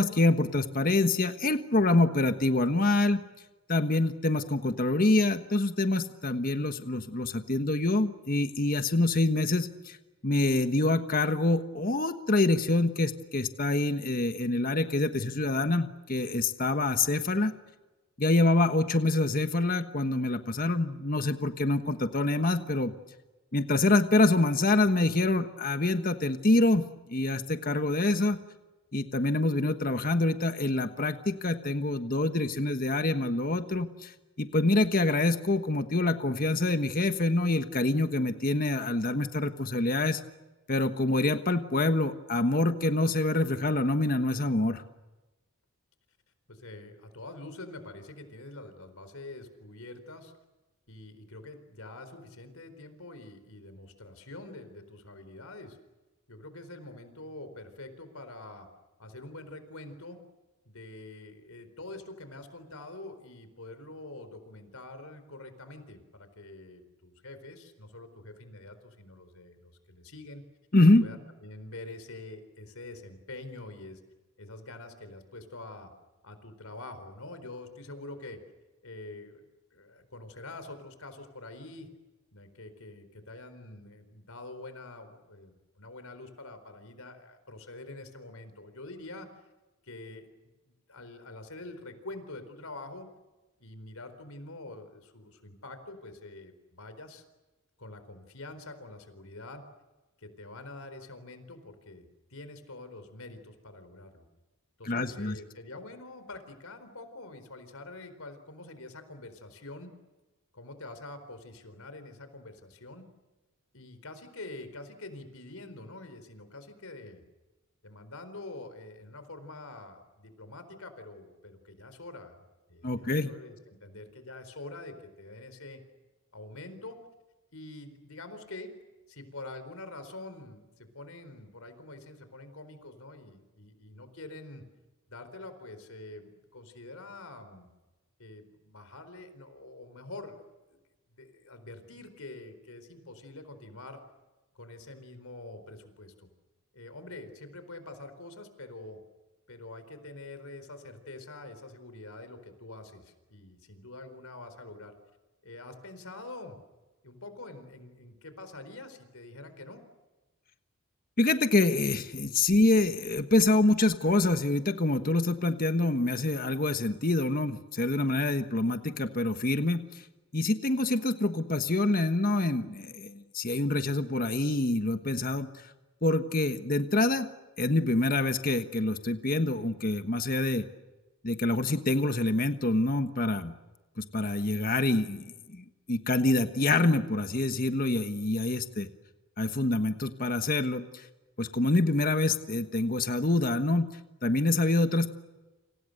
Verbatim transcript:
que llegan por transparencia, el programa operativo anual, también temas con Contraloría, todos esos temas también los los los atiendo yo, y y hace unos seis meses me dio a cargo otra dirección que es que está ahí en, eh, en el área que es de atención ciudadana, que estaba acéfala. Ya llevaba ocho meses acéfala cuando me la pasaron. No sé por qué no contrataron a nadie más, pero mientras eras peras o manzanas, me dijeron: "Aviéntate el tiro y hazte cargo de eso". Y también hemos venido trabajando ahorita en la práctica, tengo dos direcciones de área más lo otro. Y pues mira que agradezco, como te digo, la confianza de mi jefe, ¿no? Y el cariño que me tiene al darme estas responsabilidades, pero como diría para el pueblo, amor que no se ve reflejado en la nómina no es amor. Pues eh, a todas luces me parece que tienes las, las bases cubiertas y, y creo que ya suficiente tiempo y, y demostración de, de tus habilidades. Yo creo que es el momento perfecto para hacer un buen recuento de eh, todo esto que me has contado y poderlo documentar correctamente para que tus jefes, no solo tu jefe inmediato, sino los, de, los que le siguen, Ujú. puedan también ver ese, ese desempeño y es, esas ganas que le has puesto a, a tu trabajo, ¿no? Yo estoy seguro que eh, conocerás otros casos por ahí de que, que, que te hayan eh, dado buena, eh, una buena luz para, para ir a proceder en este momento. Yo diría que al, al hacer el recuento de tu trabajo y mirar tú mismo su, su impacto, pues eh, vayas con la confianza, con la seguridad que te van a dar ese aumento porque tienes todos los méritos para lograrlo. Entonces, Gracias, eh, gracias. sería bueno practicar un poco, visualizar eh, cuál- cómo sería esa conversación, cómo te vas a posicionar en esa conversación y casi que, casi que ni pidiendo, ¿no? Y sino casi que de- demandando eh, en una forma diplomática, pero, pero que ya es hora. Eh, Ok. eso es entender que ya es hora de que te den ese aumento y digamos que si por alguna razón se ponen, por ahí como dicen, se ponen cómicos, ¿no? Y, y- y no quieren dártela, pues eh, considera eh, bajarle, no, o mejor, de- advertir que, que es imposible continuar con ese mismo presupuesto. Eh, hombre, siempre pueden pasar cosas, pero, pero hay que tener esa certeza, esa seguridad de lo que tú haces y sin duda alguna vas a lograr. Eh, ¿has pensado un poco en, en- en qué pasaría si te dijeran que no? Fíjate que, eh, sí he he pensado muchas cosas, y ahorita como tú lo estás planteando, me hace algo de sentido, ¿no? Ser de una manera diplomática, pero firme. Y sí tengo ciertas preocupaciones, ¿no? En, eh, si hay un rechazo por ahí, y lo he pensado, porque de entrada es mi primera vez que que lo estoy pidiendo, aunque más allá de de que a lo mejor sí tengo los elementos, ¿no? Para, pues, para llegar y y candidatearme, por así decirlo, y y hay, este, hay fundamentos para hacerlo. Pues como es mi primera vez, eh, tengo esa duda, ¿no? También he sabido otras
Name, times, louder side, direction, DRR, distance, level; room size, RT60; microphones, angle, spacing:
voice 1, 0.0-3.2 3.7-10.0 10.2-17.5 18.2-22.9 23.5-28.4 28.9-34.1 34.4-40.2 40.7-44.8 70.7-71.0 104.8-105.4 122.8-123.3 161.2-170.0 170.3-175.7 176.0-177.3 177.6-180.7 181.2-183.5 184.0-188.9 189.4-191.1 191.4-193.9 194.2-195.1, left 2 dB, 40° left, 9 dB, 1.3 m, -26 dB
voice 2, 46.5-50.3 50.9-55.8 56.3-58.7 59.0-60.2 60.6-70.4 71.0-74.0 74.4-75.9 76.2-78.4 78.8-79.4 79.7-81.9 82.3-89.3 89.8-90.3 90.7-93.1 93.6-97.2 97.8-99.6 100.2-104.2 104.8-109.9 110.5-113.1 113.7-117.2 117.8-122.3 122.7-125.8 126.3-127.0 127.5-128.7 129.1-134.6 135.1-137.7 138.2-140.4 140.7-140.8 141.2-144.0 144.5-146.3 146.7-149.0 149.5-154.9 155.4-156.6 157.0-159.8, left 2 dB, 70° left, 10 dB, 4.3 m, -45 dB
29.5 x 27.5 x 6.7 m, 1.1 s
head